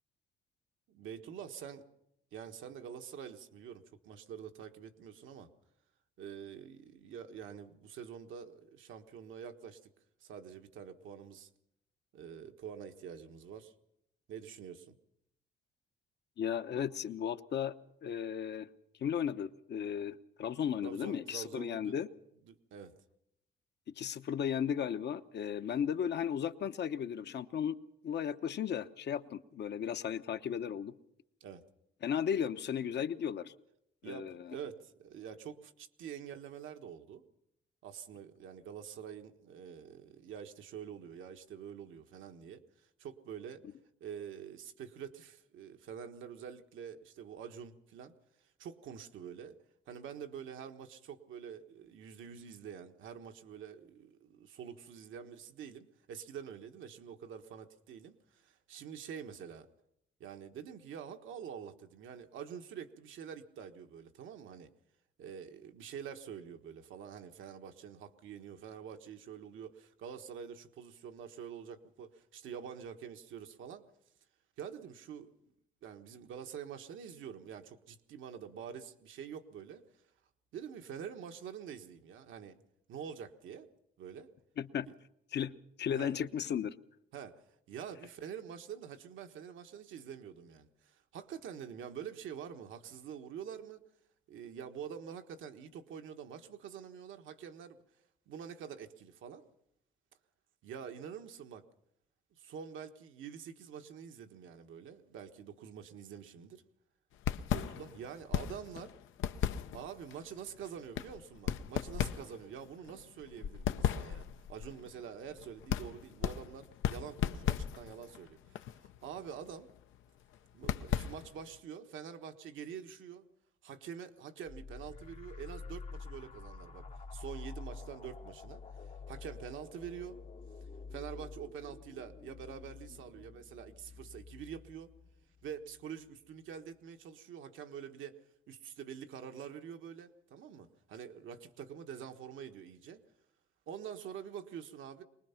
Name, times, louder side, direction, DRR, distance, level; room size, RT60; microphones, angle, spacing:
voice 1, 0.9-1.8 2.3-5.5 6.2-9.9 10.2-11.5 12.1-13.7 14.3-14.9 20.8-21.9 22.5-23.0 31.4-31.6 34.0-37.2 37.8-43.6 44.0-49.6 49.9-59.7 60.2-64.7 65.2-73.8 74.6-75.3 75.8-80.0 80.5-82.6 82.9-83.7 84.0-84.3 84.8-84.9 85.9-86.1 87.1-93.8 94.3-97.8 98.3-99.4 100.6-101.6 102.3-106.6 107.5-108.9 109.7-119.7 120.5-123.3 123.6-130.2 130.9-134.9 135.4-138.2 138.5-143.0 143.7-145.0, right 8 dB, 80° right, 6 dB, 1.4 m, -46 dB
voice 2, 16.4-17.7 18.0-18.7 19.0-22.1 24.0-27.8 28.0-30.9 32.0-33.5 34.0-34.6 84.6-84.9 85.3-85.5 85.8-86.7, left 8 dB, 60° left, 10 dB, 0.9 m, -35 dB
sound 1, 107.1-121.6, left 10 dB, 85° left, 0.8 m, -37 dB
sound 2, 124.5-135.8, left 4 dB, 35° left, 0.8 m, -48 dB
23.5 x 20.0 x 5.8 m, 0.78 s
cardioid pair, 90°, 20 cm